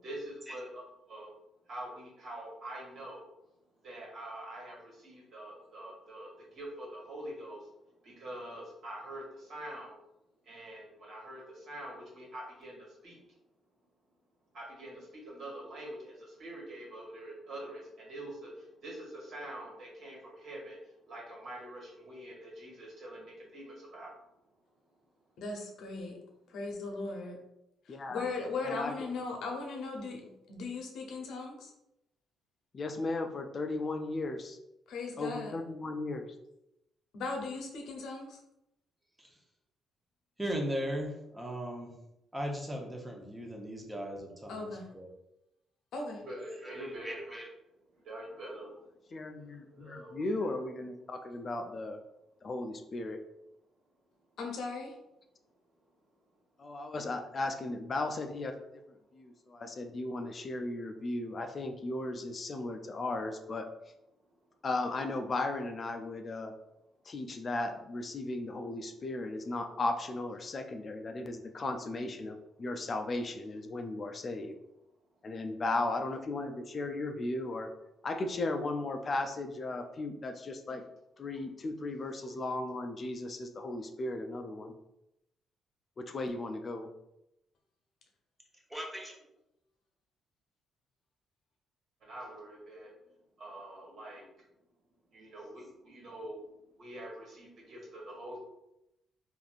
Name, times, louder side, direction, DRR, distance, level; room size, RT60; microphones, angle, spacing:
voice 1, 0.0-1.3 1.7-3.3 3.8-7.7 8.0-10.0 10.4-13.2 14.5-24.2 46.2-47.4 47.9-48.9 49.3-50.5 76.0-76.1 92.0-92.9 93.4-94.3 95.1-96.4 96.7-98.4, right 1 dB, 65° right, -3 dB, 1.4 m, -45 dB
voice 2, 25.4-26.2 26.5-27.4 27.9-31.7 34.9-35.5 37.1-38.4 44.5-44.9 45.9-46.2 54.4-55.0, left 3 dB, 75° left, 1 dB, 0.7 m, -38 dB
voice 3, 27.9-28.2 28.6-28.9 32.7-34.6 35.2-36.3 49.1-52.0 52.4-53.2 56.6-58.8 59.1-63.7 64.6-66.5 67.1-74.5 75.2-77.7 78.0-80.8 81.2-84.7 86.0-86.9, left 2 dB, 40° left, 6 dB, 0.3 m, -36 dB
voice 4, 40.4-41.9 42.3-45.1 46.6-47.5 88.7-89.2, equal, 10° right, 0 dB, 0.7 m, -38 dB
3.3 x 2.5 x 2.4 m, 0.86 s
cardioid pair, 90°, 0 cm